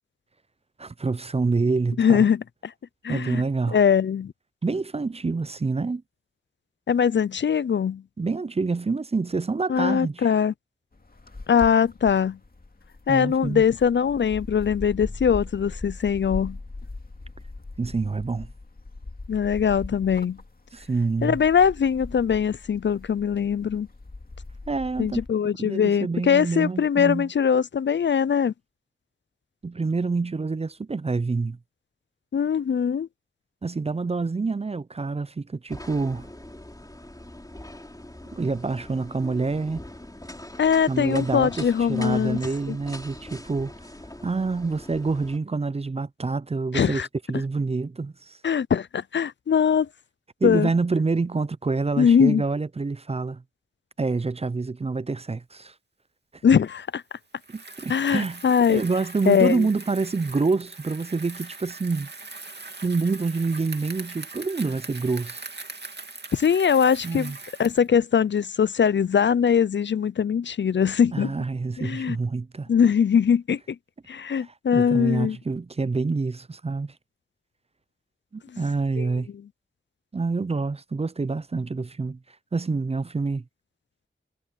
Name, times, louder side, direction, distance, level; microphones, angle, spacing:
voice 1, 0.8-2.3 3.1-3.8 4.6-6.0 8.2-10.3 13.1-13.6 17.8-18.5 20.7-21.4 24.7-25.2 25.6-27.3 29.6-31.6 33.6-36.3 38.3-39.8 40.9-43.7 44.2-48.4 50.4-53.4 54.0-55.7 57.5-58.4 58.7-62.1 62.8-65.5 67.0-67.4 71.1-72.7 74.4-76.9 78.3-79.3 80.1-82.2 82.5-83.4, right 4 dB, 30° right, 0.4 m, -27 dB
voice 2, 2.0-2.7 3.0-3.4 3.7-4.3 6.9-8.0 9.7-10.5 11.5-12.4 13.1-16.6 19.3-20.4 21.2-23.9 25.0-28.5 32.3-33.1 40.6-42.4 42.7-42.8 46.7-47.1 48.4-49.9 50.4-50.7 52.0-52.4 56.4-57.0 57.9-58.8 59.3-59.7 66.3-67.3 67.6-71.3 71.8-72.2 72.7-73.8 74.1-75.4 78.5-78.6 79.0-79.1, left 7 dB, 60° left, 0.4 m, -21 dB
sound 1, 10.9-25.3, left 3 dB, 45° left, 2.3 m, -40 dB
sound 2, 35.7-45.4, left 1 dB, 15° left, 4.1 m, -42 dB
Bicycle, 57.4-67.9, right 3 dB, 55° right, 2.4 m, -41 dB
wide cardioid pair, 65°, 21 cm